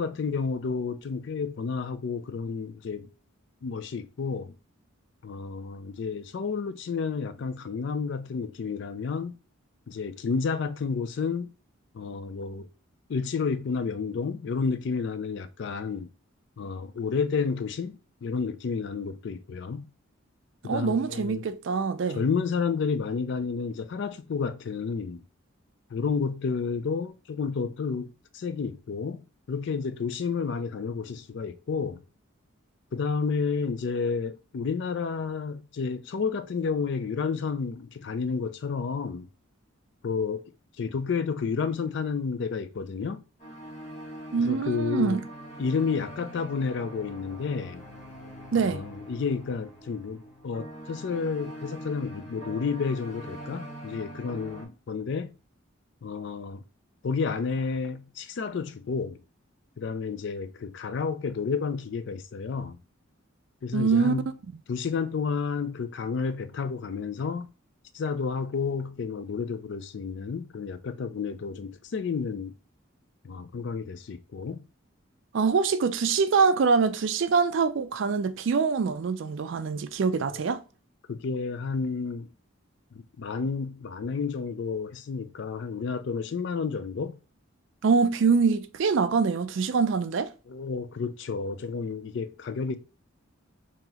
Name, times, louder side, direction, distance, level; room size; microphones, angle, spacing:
voice 1, 0.0-3.1 3.6-4.6 5.2-9.3 9.9-11.5 11.9-12.7 13.1-16.1 16.6-19.8 20.6-21.4 22.1-25.2 25.9-29.2 29.5-32.0 32.9-39.3 40.0-40.4 40.8-43.2 44.4-45.2 45.6-47.8 48.6-55.3 56.0-56.6 57.0-59.2 59.8-62.8 63.6-64.3 64.7-67.5 67.9-72.5 73.2-74.6 80.3-80.4 81.1-82.3 82.9-87.1 90.5-92.8, left 5 dB, 55° left, 0.4 m, -31 dB
voice 2, 20.6-22.2 44.3-45.2 48.5-48.8 63.7-64.1 75.3-80.6 87.8-90.3, right 5 dB, 60° right, 0.4 m, -24 dB
sound 1, 43.4-54.7, right 1 dB, 35° left, 1.7 m, -43 dB
3.8 x 2.8 x 2.8 m
head